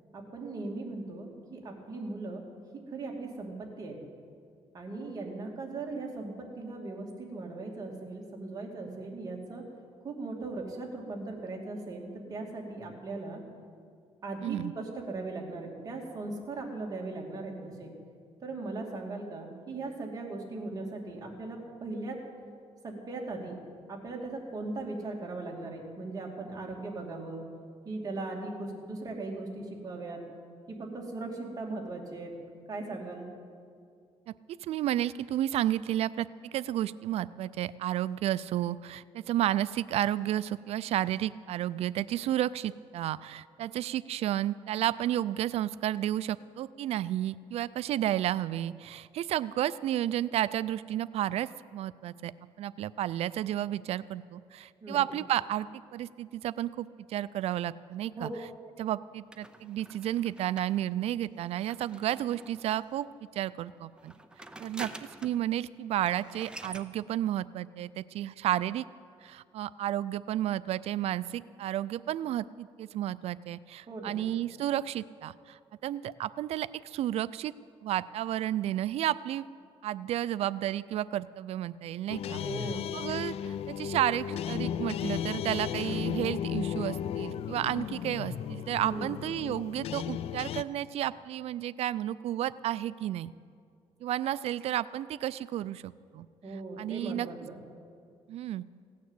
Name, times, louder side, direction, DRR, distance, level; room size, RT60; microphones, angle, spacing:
voice 1, 0.1-2.4 2.7-4.0 4.7-9.6 10.0-13.4 14.2-17.9 18.4-22.2 22.8-23.5 23.9-27.4 27.9-30.2 30.7-32.3 32.7-33.3 54.8-55.0 58.2-58.3 73.9-74.2 82.4-82.9 88.8-89.1 96.4-97.6, right 3 dB, 35° right, 0 dB, 2.6 m, -38 dB
voice 2, 14.4-14.7 34.3-52.3 52.6-58.3 58.8-64.1 64.6-64.9 65.2-68.9 69.2-77.5 77.8-79.4 79.8-93.3 94.0-96.3 96.8-97.3 98.3-98.6, right 12 dB, 70° right, 17 dB, 0.4 m, -32 dB
sound 1, 59.3-63.0 63.9-65.5 65.8-65.9 66.1-66.9, right 2 dB, 10° right, 0.7 m, -47 dB
sound 2, 82.1-90.6, left 9 dB, 65° left, 0.4 m, -35 dB
16.5 x 9.5 x 8.2 m, 2.2 s
cardioid pair, 125°, 11 cm